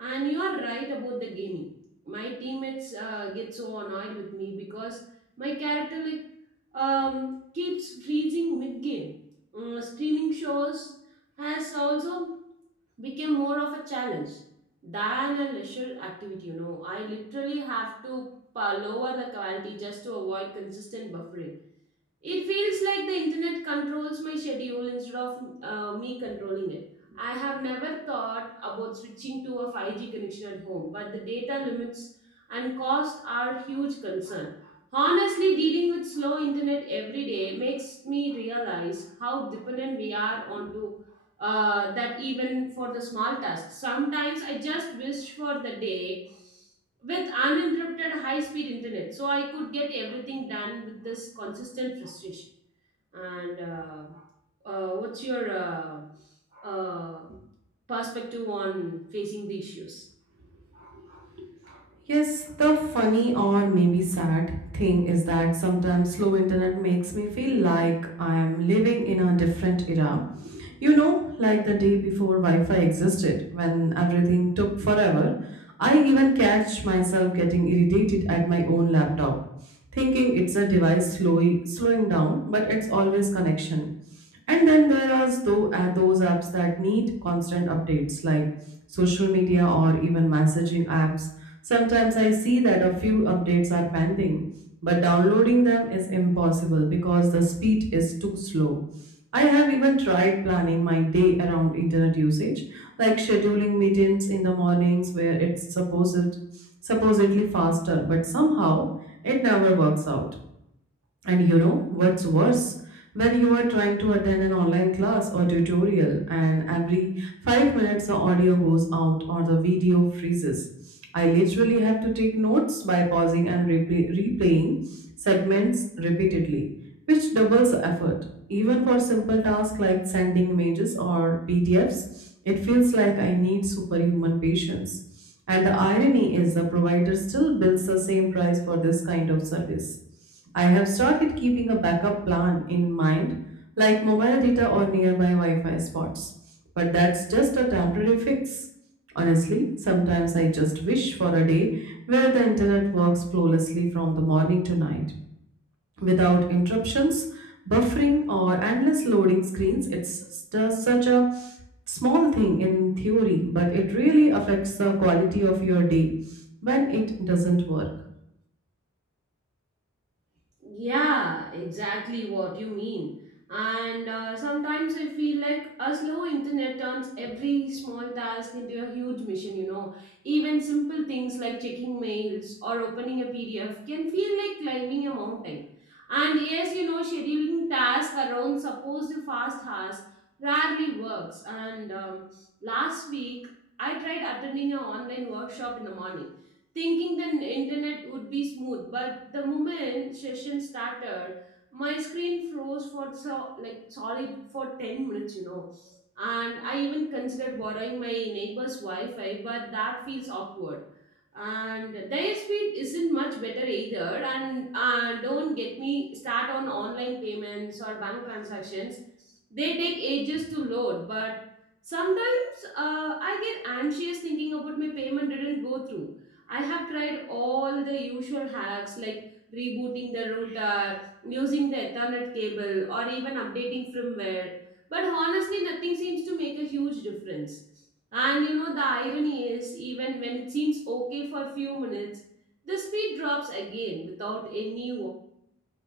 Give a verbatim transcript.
And you are right about the gaming. My teammates uh, get so annoyed with me because my character like um, keeps freezing mid game. Uh, streaming shows has also became more of a challenge than a leisure activity. You know, I literally have to uh, lower the quality just to avoid consistent buffering. It feels like the internet controls my schedule instead of uh, me controlling it. I have never thought about switching to a five G connection at home, but the data limits and cost are a huge concern. Honestly, dealing with slow internet every day makes me realize how dependent we are onto uh, that even for the small tasks. Sometimes I just wish for the day with uninterrupted high speed internet so I could get everything done with this consistent frustration. And uh, uh, what's your uh, uh, perspective on facing the issues? Yes, the funny or maybe sad thing is that sometimes slow internet makes me feel like I am living in a different era. You know, like the day before Wi Fi existed, when everything took forever. I even catch myself getting irritated at my own laptop, thinking it's a device slowly slowing down, but it's always connection. And then there are those, uh, those apps that need constant updates like social media or even messaging apps. Sometimes I see that a few updates are pending, but downloading them is impossible because the speed is too slow. I have even tried planning my day around internet usage, like scheduling meetings in the mornings where it's supposed supposedly faster, but somehow it never works out. And you know what's worse? When you are trying to attend an online class or tutorial, and every five minutes the audio goes out or the video freezes. I literally have to take notes by pausing and replay- replaying segments repeatedly, which doubles the effort. Even for simple tasks like sending images or P D Fs, it feels like I need superhuman patience. And the irony is the provider still bills the same price for this kind of service. I have started keeping a backup plan in mind, like mobile data or nearby Wi Fi spots. But that's just a temporary fix. Honestly, sometimes I just wish for a day where the internet works flawlessly from the morning to night. Without interruptions, buffering, or endless loading screens, it's just such a small thing in theory, but it really affects the quality of your day when it doesn't work. Yeah, exactly what you mean. And uh, sometimes I feel like a slow internet turns every small task into a huge mission, you know. Even simple things like checking mails or opening a P D F can feel like climbing a mountain. And yes, you know, scheduling tasks around supposed fast tasks rarely works. And um, last week, I tried attending an online workshop in the morning thinking the internet would be smooth, but the moment session started my screen froze for so like solid for ten minutes, you know. And I even considered borrowing my neighbor's wi-fi, but that feels awkward. And their speed isn't much better either. And uh, don't get me start on online payments or bank transactions. They take ages to load, but sometimes uh, I get anxious thinking about my payment didn't go through. I have tried all the usual hacks like rebooting the router, using the Ethernet cable, or even updating firmware. But honestly, nothing seems to make a huge difference. And you know, the irony is, even when it seems okay for a few minutes, the speed drops again without any warning.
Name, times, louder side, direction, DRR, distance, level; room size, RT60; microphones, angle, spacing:
voice 1, 0.0-1.7 2.1-5.0 5.4-6.2 6.7-9.1 9.5-10.9 11.4-12.3 13.0-14.4 14.8-18.3 18.5-21.5 22.2-26.8 27.1-32.1 32.5-40.9 41.4-46.6 47.0-52.4 53.1-54.3 54.6-56.0 56.5-57.4 57.9-60.0 60.7-61.2 61.6-61.8 170.6-173.1 173.5-185.6 185.9-190.0 190.4-192.2 192.6-193.4 193.8-196.3 196.8-201.3 201.7-205.6 206.2-210.8 211.3-219.0 219.5-221.4 221.9-226.1 226.5-229.2 229.5-234.5 234.9-237.6 238.1-242.1 242.7-245.1, right 2 dB, 35° right, -2 dB, 0.3 m, -30 dB
voice 2, 62.1-70.3 70.5-75.4 75.8-79.3 79.9-83.9 84.5-88.4 88.9-91.1 91.7-94.4 94.8-98.8 99.3-105.5 105.8-106.3 106.9-108.9 109.2-110.2 111.2-112.7 113.1-120.6 121.1-124.7 125.3-126.6 127.1-128.1 128.5-132.0 132.5-134.9 135.5-139.8 140.5-143.3 143.8-146.3 146.8-148.4 149.2-155.0 156.0-160.2 160.5-161.5 161.9-166.2 166.6-167.9, right 1 dB, 85° right, 2 dB, 0.6 m, -22 dB
2.9 x 2.1 x 2.3 m, 0.73 s
head